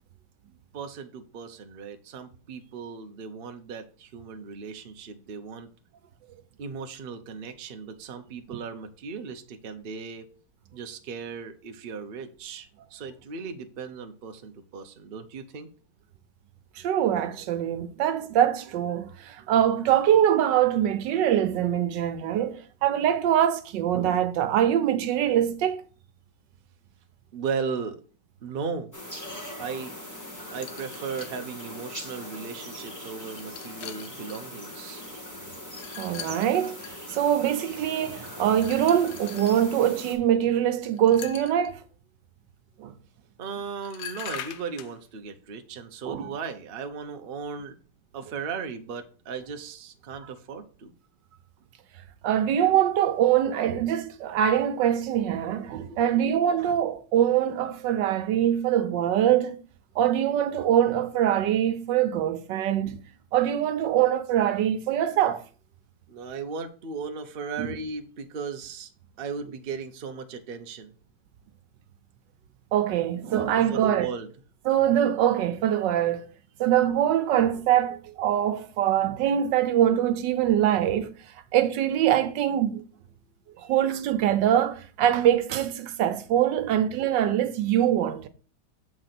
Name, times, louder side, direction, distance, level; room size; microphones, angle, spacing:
voice 1, 0.7-5.7 6.6-10.3 10.7-15.7 27.3-28.0 28.4-28.9 29.6-29.9 30.5-35.0 43.4-47.7 48.1-50.9 55.2-56.7 66.1-68.9 69.2-70.9 73.7-74.3 83.6-83.7, right 5 dB, 45° right, 0.7 m, -37 dB
voice 2, 16.8-25.8 36.0-41.8 42.8-42.9 46.1-46.4 52.2-59.6 60.0-63.0 63.3-65.4 67.6-67.7 72.7-74.1 74.7-76.2 76.6-81.1 81.5-82.8 83.7-88.3, right 10 dB, 85° right, 1.4 m, -23 dB
sound 1, 28.9-40.1, equal, 10° left, 1.6 m, -41 dB
sound 2, 30.6-31.4 32.3-32.4 33.2-34.4 35.7-36.9 38.6-39.6 41.0-41.7 43.4-43.5 43.8-44.9, left 9 dB, 75° left, 1.2 m, -41 dB
7.4 x 3.9 x 5.9 m
omnidirectional pair, 1.9 m